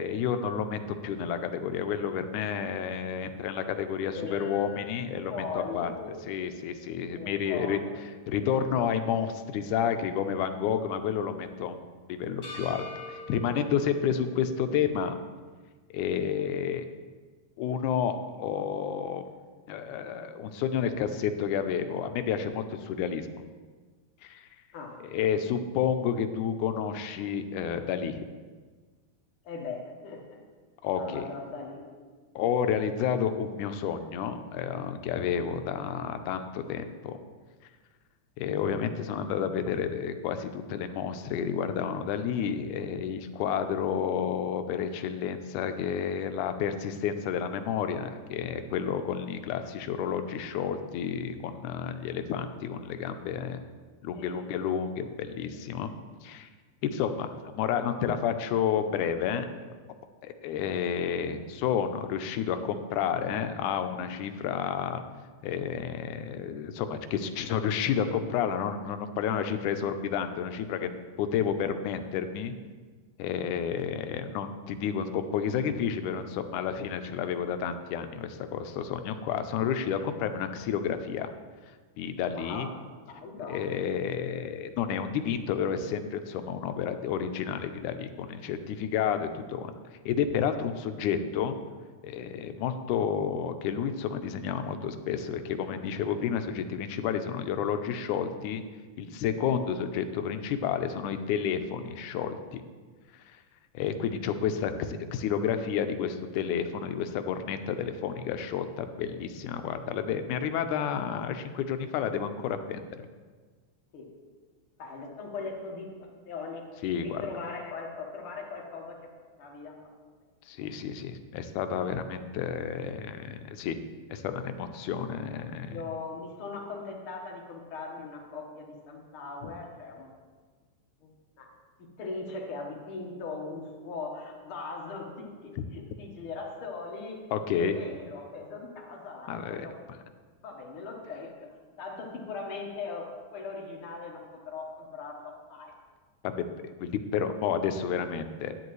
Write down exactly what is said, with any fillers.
E io non lo metto più nella categoria, quello per me entra nella categoria super uomini e lo metto a parte. Sì, sì, sì, mi ri- ri- ritorno ai mostri sacri come Van Gogh, ma quello lo metto a un livello più alto. Rimanendo sempre su questo tema, eh, uno, oh, eh, un sogno nel cassetto che avevo, a me piace molto il surrealismo Ah, e suppongo che tu conosci eh, Dalì. e beh, Ok, abbastanza lì. ho realizzato un mio sogno eh, che avevo da tanto tempo e ovviamente sono andato a vedere quasi tutte le mostre che riguardavano da lì e il quadro per eccellenza che è la persistenza della memoria, che è quello con i classici orologi sciolti, con eh, gli elefanti con le gambe eh, lunghe, lunghe, lunghe, bellissimo. Insomma, ora non te la faccio breve, eh, eh, sono riuscito a comprare eh, a una cifra, eh, insomma, che ci sono riuscito a comprarla, non, non- non parliamo di una cifra esorbitante, una cifra che potevo permettermi, eh, non ti dico con pochi sacrifici, però insomma alla fine ce l'avevo da tanti anni questa, questo sogno qua, sono riuscito a comprarmi una xilografia di Dalì, Ah, bello. eh, non è un dipinto, però è sempre insomma un'opera originale di Dalì con il certificato e tutto quanto. Ed è peraltro un soggetto eh, molto, che lui insomma disegnava molto spesso, perché come dicevo prima i soggetti principali sono gli orologi sciolti, il secondo soggetto principale sono i telefoni sciolti. E quindi ho questa x- xilografia di questo telefono, di questa cornetta telefonica sciolta, bellissima, guarda, la de- mi è arrivata cinque giorni fa, la devo ancora appendere. Sì, bello, sono quelle soddisfazioni Sì, di guarda, trovare, qualco- trovare qualcosa che portavi da parte. sì, sì, sì, è stata veramente, sì, è stata un'emozione. Io mi sono accontentata di comprarmi una copia di Sunflower, cioè un- una pittrice che ha dipinto un suo vaso di, di girasoli Ok, e l'ho appeso in casa e allora, dico, va bene lo stesso, tanto sicuramente quello originale non potrò comprarlo mai. vabbè, quindi però mo adesso veramente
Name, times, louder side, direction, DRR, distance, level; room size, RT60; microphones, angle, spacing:
voice 1, 0.0-5.9 6.3-7.8 8.3-11.8 12.1-15.2 15.9-16.9 17.6-19.2 19.7-23.3 24.2-24.5 25.0-28.2 30.8-31.2 32.4-37.2 38.4-53.6 54.0-55.9 56.2-56.5 56.8-59.5 60.2-65.0 65.4-72.5 73.2-81.3 82.0-82.7 83.5-89.7 90.1-91.6 92.0-98.6 99.0-102.6 103.7-113.0 116.8-117.2 120.5-123.8 124.1-125.8 129.4-129.5 135.6-135.7 137.3-137.8 139.3-139.7 146.2-146.5 146.8-148.5, left 8 dB, 85° left, 8 dB, 2.1 m, -30 dB
voice 2, 4.1-4.6 5.3-6.2 7.2-8.0 8.3-8.6 24.7-25.0 29.4-30.4 31.0-31.9 54.1-54.5 54.8-55.1 55.5-55.7 82.3-82.8 83.1-83.6 113.9-114.1 114.8-116.7 117.0-119.0 119.4-119.9 120.6-120.7 125.7-130.1 131.0-131.1 131.4-131.5 131.8-137.2 137.5-139.7 140.4-145.7, left 4 dB, 50° left, 0 dB, 1.9 m, -39 dB
sound 1, 4.3-8.5 8.9-9.0 12.4-15.0, left 2 dB, 30° left, 1.5 m, -47 dB
10.5 x 10.5 x 3.1 m, 1.4 s
omnidirectional pair, 3.5 m